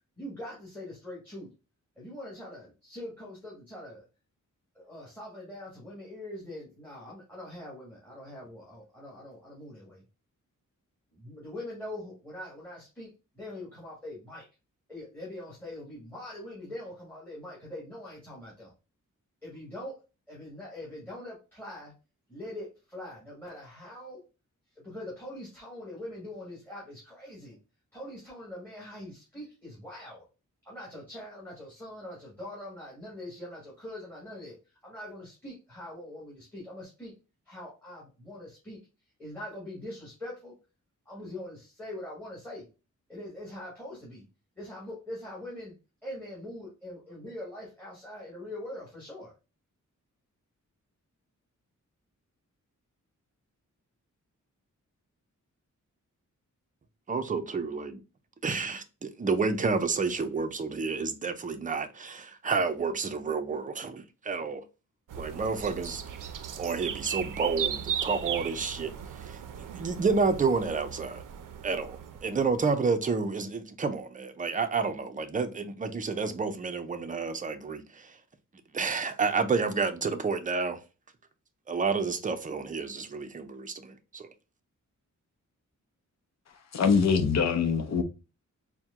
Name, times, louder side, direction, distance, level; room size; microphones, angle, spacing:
voice 1, 0.2-1.5 1.9-4.1 4.7-10.0 11.1-14.5 14.9-18.7 19.4-20.0 20.3-21.9 22.3-24.2 24.7-27.6 27.9-30.2 30.6-37.1 37.4-38.8 39.2-40.5 41.0-42.7 43.1-44.2 44.6-45.7 46.0-49.3, left 1 dB, 5° left, 1.4 m, -43 dB
voice 2, 57.1-58.0 58.4-64.6 65.2-69.4 69.7-71.2 71.6-78.2 78.7-80.8 81.7-84.3, right 4 dB, 25° right, 0.5 m, -30 dB
sound 1, 65.1-72.7, right 8 dB, 85° right, 0.5 m, -37 dB
voice 3, 86.7-88.0, left 5 dB, 55° left, 0.7 m, -23 dB
4.4 x 2.1 x 3.5 m
wide cardioid pair, 160°, 31 cm